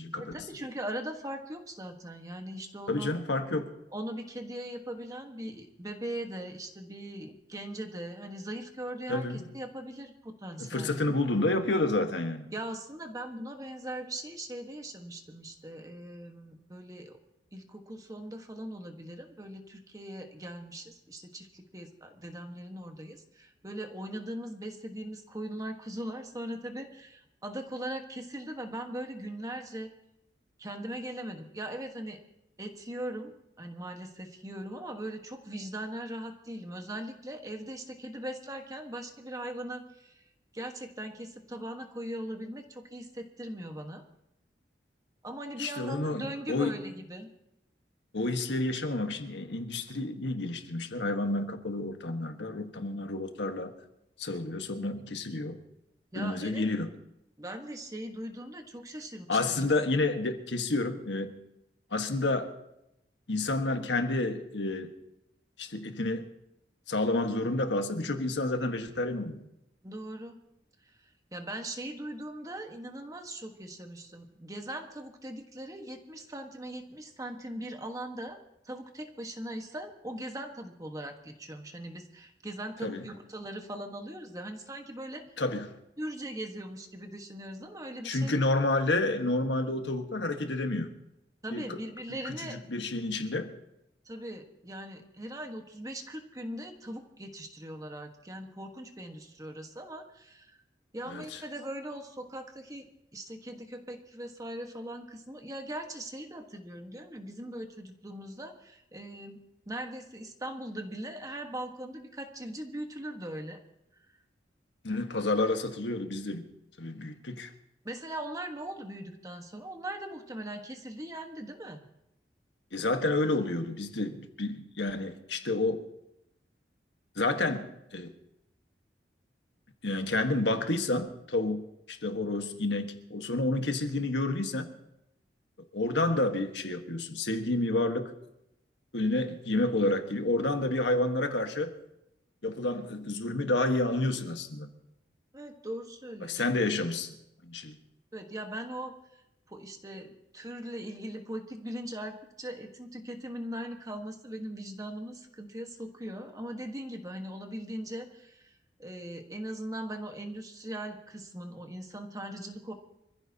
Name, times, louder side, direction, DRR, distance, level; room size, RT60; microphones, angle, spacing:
voice 1, 0.2-3.1 3.9-10.9 12.5-17.2 17.5-29.9 30.6-32.2 32.6-33.3 33.6-40.2 40.5-44.0 45.2-47.3 56.1-56.7 57.4-59.7 69.8-70.4 70.8-78.4 78.6-85.2 86.0-88.4 91.4-92.6 94.0-100.6 100.9-102.9 103.1-113.6 117.8-121.8 145.3-146.4 148.1-162.7, right 1 dB, 20° right, 4 dB, 1.4 m, -40 dB
voice 2, 2.9-3.7 9.1-9.4 10.6-12.5 45.6-46.8 48.1-53.7 54.2-55.6 56.1-56.9 59.3-61.3 61.9-62.5 63.3-64.9 65.6-66.3 66.9-69.5 82.8-83.0 85.4-85.7 88.0-90.9 91.5-91.8 92.2-93.5 101.1-101.4 114.8-116.4 116.8-117.5 122.7-125.8 127.1-128.1 129.8-134.7 135.7-138.1 138.9-141.7 142.4-144.7 146.2-147.1 147.4-147.8, left 2 dB, 85° left, 6 dB, 1.5 m, -30 dB
26.0 x 15.0 x 2.9 m, 0.83 s
head